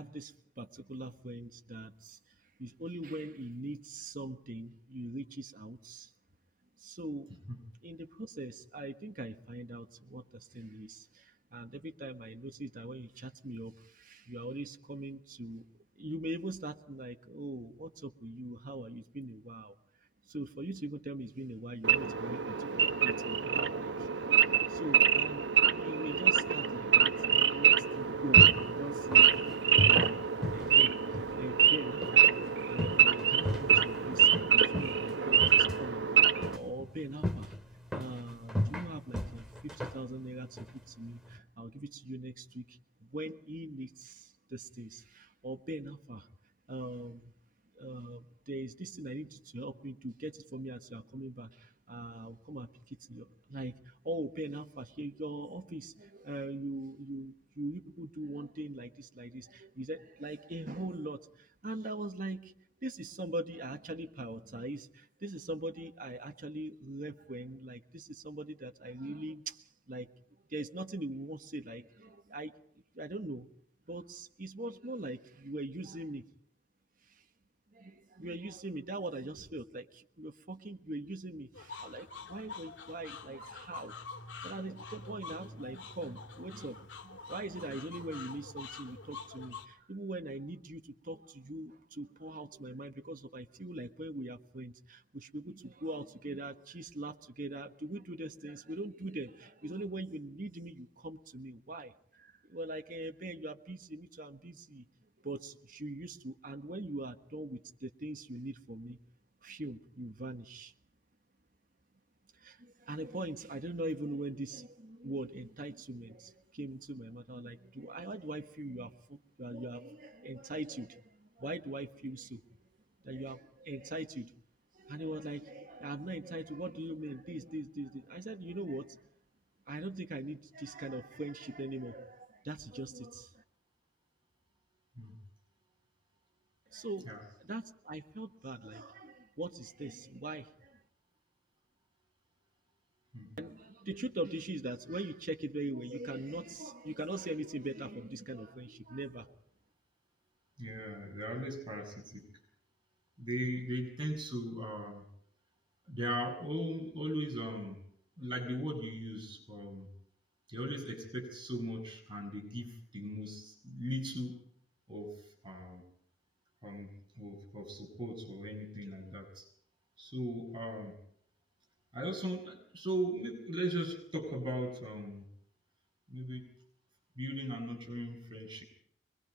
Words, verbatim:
have this particular friend that is only when he needs something he reaches out. So in the process, I think I find out what the thing is. And every time I notice that when you chat me up, you are always coming to, you may even start like, oh, what's up with you? How are you? It's been a while. So for you to even tell me it's been a while, you know it's very important. So and you may just start like that and let it go. You don't say, again, again, or Ben Alpha, uh, do you have like uh, fifty thousand naira to give to me? I'll give it to you next week when he needs these things. Or Ben Alpha, um, uh, there is this thing I need you to help me to get it for me as you are coming back. Uh, I'll come and pick it in your like. Oh, Ben Alpha, here your office. Uh, you you you you people do one thing like this like this. Is that like a whole lot? And I was like, this is somebody I actually prioritize. This is somebody I actually reference. Like this is somebody that I really like. There's nothing you won't say. Like I I don't know, but it was more like you were using me. You were using me. That's what I just felt like. You were fucking. You were using me. I'm like, why? Why? Why? Like how? But at the point out, like, come, what's up? Why is it that it's only when you need something you talk to me? Even when I need you to talk to you to pour out my mind, because of I feel like when we are friends, we should be able to go out together, cheese, laugh together. Do we do these things? We don't do them. It's only when you need me you come to me. Why? You were like, hey, Ben, you are busy. Me too, I'm busy. But you used to, and when you are done with the things you need from me, phew, you vanish. At a point, I don't know even when this word entitlement came into my mind. I was like, do I, why do I feel you are, fu- you are, you are entitled? Why do I feel so? That you are entitled? And he was like, I'm not entitled. What do you mean? This, this, this, this. I said, you know what? I don't think I need this kind of friendship anymore. That's just it. So Yeah. that's I felt bad. Like, what is this? Why? The truth of the issue is that when you check it very well, you cannot you cannot see anything better from this kind of friendship. Never. Yeah, they're always parasitic. They they tend to uh, they are all, always um like the word you use um they always expect so much and they give the most little of um um of, of support or anything like that. So um I also so maybe let's just talk about um maybe building and nurturing friendship.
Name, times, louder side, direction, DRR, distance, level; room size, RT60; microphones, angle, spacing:
voice 1, 0.0-2.2 2.6-6.1 6.8-7.3 7.8-15.6 16.0-19.7 20.2-24.1 24.7-25.5 25.7-28.5 28.8-29.3 29.8-30.2 30.5-32.3 32.7-37.5 37.9-46.3 46.7-47.3 47.7-62.5 62.8-70.1 70.5-72.6 72.9-73.5 73.9-76.2 77.1-77.2 77.7-83.9 84.4-104.9 105.2-109.0 109.4-110.7 112.3-122.4 123.0-124.3 124.7-129.0 129.7-133.4 136.7-137.1 137.4-140.8 143.4-149.3, right 1 dB, 45° right, 6 dB, 1.5 m, -42 dB
Wild animals / Idling, 21.8-36.6, right 9 dB, 70° right, 1.1 m, -25 dB
sound 1, 27.9-41.4, left 1 dB, ahead, 2.9 m, -38 dB
sound 2, 81.5-89.7, left 4 dB, 90° left, 2.5 m, -47 dB
voice 2, 150.6-152.3 153.2-155.0 155.8-157.8 158.2-159.9 160.5-164.4 164.9-165.8 166.6-169.5 170.0-171.0 171.9-175.3 176.1-176.5 177.2-178.6, equal, 25° right, 3 dB, 7.2 m, -39 dB
25.5 x 22.5 x 5.4 m, 0.63 s
head